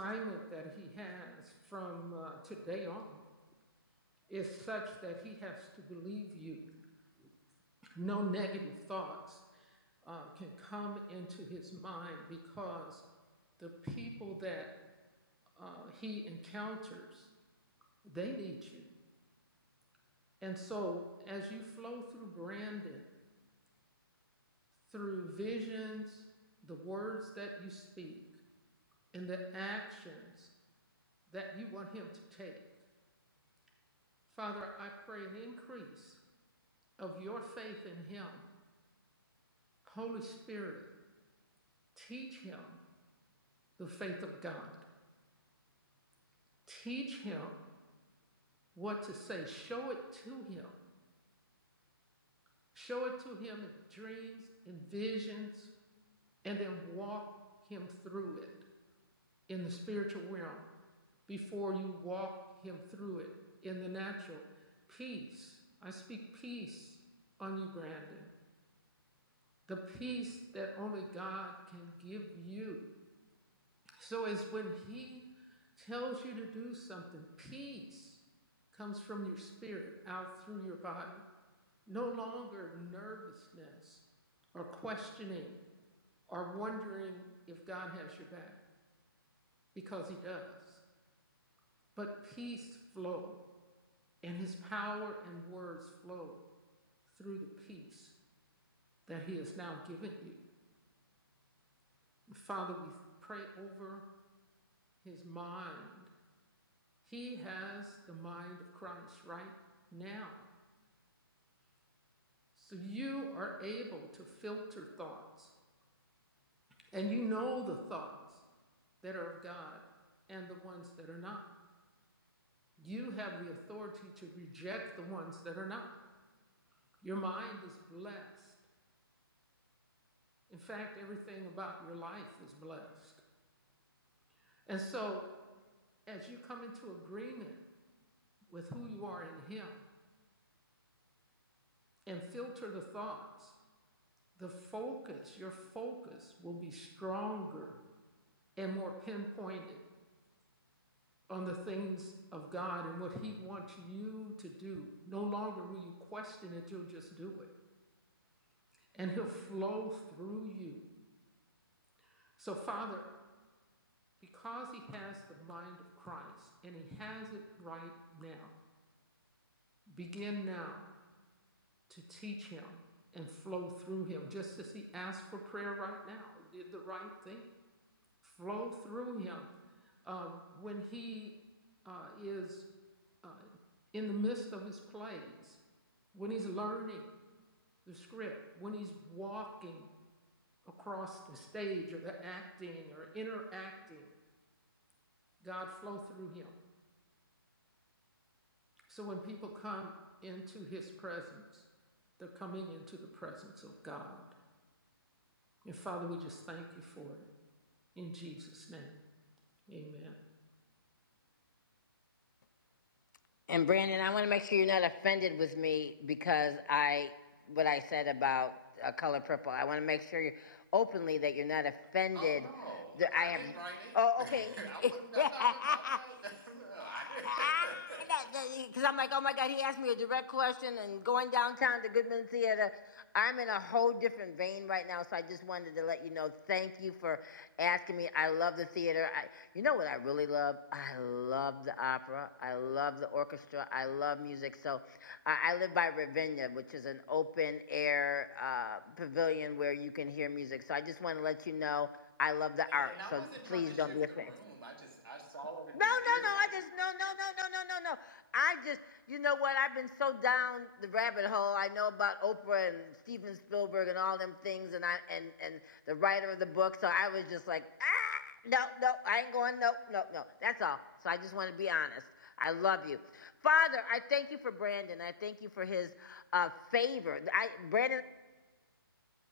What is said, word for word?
assignment that he has from uh, today on is such that he has to believe you. No negative thoughts uh, can come into his mind, because the people that uh, he encounters, they need you. And so as you flow through Brandon, through visions, the words that you speak, and the actions that you want him to take, Father, I pray an increase of your faith in him. Holy Spirit, teach him the faith of God. Teach him what to say. Show it to him. Show it to him in dreams, in visions, and then walk him through it in the spiritual realm before you walk him through it in the natural. Peace. I speak peace on you, Brandon. The peace that only God can give you. So as when he tells you to do something, peace comes from your spirit out through your body. No longer nervousness or questioning or wondering if God has your back, because he does. But peace flow, and his power and words flow through the peace that he has now given you. Father, we pray over his mind. He has the mind of Christ right now. So you are able to filter thoughts, and you know the thoughts that are of God and the ones that are not. You have the authority to reject the ones that are not. Your mind is blessed. In fact, everything about your life is blessed. And so, as you come into agreement with who you are in him, and filter the thoughts, the focus, your focus will be stronger and more pinpointed on the things of God and what he wants you to do. No longer will you question it, you'll just do it. And he'll flow through you. So, Father, because he has the mind of Christ, and he has it right now, begin now to teach him and flow through him, just as he asked for prayer right now. He did the right thing. Flow through him. Um, when he uh, is uh, in the midst of his plays, when he's learning the script, when he's walking across the stage, or the acting or interacting, God, flow through him. So when people come into his presence, they're coming into the presence of God. And Father, we just thank you for it. In Jesus' name, amen. And Brandon, I want to make sure you're not offended with me because I, what I said about uh, Color Purple. I want to make sure you're openly that you're not offended. Oh, no. I am. Oh, okay. Because I'm like, oh my God, he asked me a direct question, and going downtown to Goodman Theater, I'm in a whole different vein right now, so I just wanted to let you know, thank you for asking me. I love the theater. I, you know what I really love? I love the opera. I love the orchestra. I love music. So I, I live by Ravinia, which is an open-air uh, pavilion where you can hear music. So I just want to let you know I love the art, so please don't be offended. I just, I saw it. No, no, no, I just, no, no, no, no, no, no, no. I just, you know what, I've been so down the rabbit hole. I know about Oprah and Steven Spielberg and all them things, and I and, and the writer of the book, so I was just like, ah, no, no, I ain't going, no, no, no. That's all. So I just want to be honest. I love you. Father, I thank you for Brandon. I thank you for his uh, favor. I, Brandon...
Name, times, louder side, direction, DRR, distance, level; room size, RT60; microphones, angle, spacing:
voice 1, 0.0-3.2 4.3-6.6 7.2-7.3 7.8-13.0 13.6-14.7 15.6-17.3 18.0-18.9 20.4-23.0 24.9-26.2 26.6-28.2 29.1-30.5 31.3-32.6 34.4-36.2 37.0-38.4 39.8-40.8 42.0-42.8 43.8-44.8 46.7-47.5 48.8-50.7 52.7-55.7 56.4-57.2 57.7-58.5 59.5-60.7 61.3-62.3 62.6-63.3 63.6-64.4 64.9-67.0 67.4-68.3 69.7-72.8 73.9-78.2 78.7-81.2 81.9-84.0 84.5-85.6 86.3-88.5 89.8-90.8 92.0-92.7 92.9-93.3 94.2-96.3 97.2-98.1 99.1-100.4 102.3-103.0 103.2-104.0 105.0-106.1 107.1-109.5 109.9-110.4 112.6-115.5 116.9-118.4 119.0-119.8 120.3-121.4 122.8-125.9 127.0-128.5 130.5-133.1 134.4-135.2 136.1-137.5 138.5-139.7 142.1-143.5 144.4-147.8 148.6-149.8 151.3-157.5 158.9-160.8 162.0-163.1 164.3-168.5 169.9-170.9 171.9-172.8 173.1-177.5 178.2-179.5 180.0-181.3 181.8-182.6 183.2-183.5 183.9-185.6 186.1-187.1 187.9-189.9 190.8-194.1 195.4-196.5 198.9-199.9 200.2-201.6 202.2-204.2 205.6-207.3 208.0-209.0 209.7-210.2, right 1 dB, ahead, 1 dB, 0.7 m, -43 dB
voice 2, 213.5-217.1 217.5-222.4 223.0-223.5 223.9-224.5 224.8-224.9 225.2-226.0 226.8-227.8 228.1-232.7 233.0-251.9 252.2-253.2 253.5-254.3 255.7-258.8 259.1-270.8 271.0-272.0 272.4-278.0, left 7 dB, 50° left, 16 dB, 0.4 m, -33 dB
voice 3, 222.1-228.3 252.7-256.5, right 3 dB, 65° right, 2 dB, 2.2 m, -46 dB
13.5 x 5.0 x 5.9 m, 1.3 s
figure-of-eight pair, 145°, 13 cm